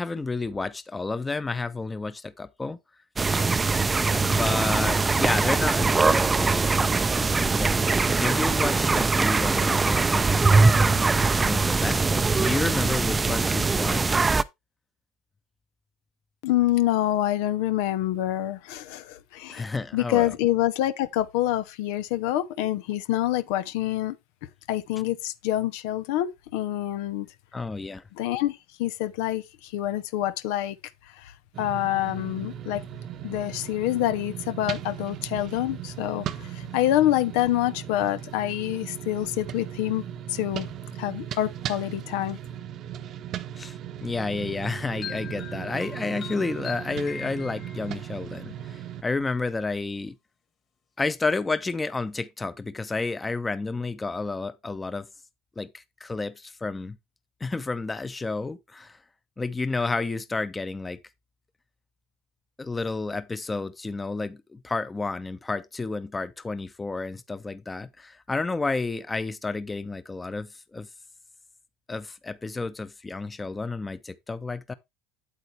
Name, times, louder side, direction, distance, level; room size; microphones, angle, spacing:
voice 1, 0.0-2.8 4.2-11.1 11.3-14.2 19.5-20.3 27.5-28.0 43.6-50.1 51.0-55.1 55.6-57.0 57.4-59.0 59.4-61.0 62.6-70.9 71.9-74.7, left 3 dB, 15° left, 0.9 m, -31 dB
sound 1, 3.2-14.4, right 4 dB, 20° right, 0.6 m, -22 dB
voice 2, 16.4-19.6 19.9-24.2 24.7-27.3 28.2-30.8 31.1-32.8 33.2-36.3 36.5-40.0 40.3-40.7 41.0-42.4, left 13 dB, 75° left, 0.8 m, -26 dB
sound 2, 31.5-49.0, right 10 dB, 50° right, 1.0 m, -37 dB
sound 3, 44.6-48.1, left 7 dB, 45° left, 2.5 m, -42 dB
8.4 x 8.2 x 3.2 m
supercardioid pair, 95°, 0 cm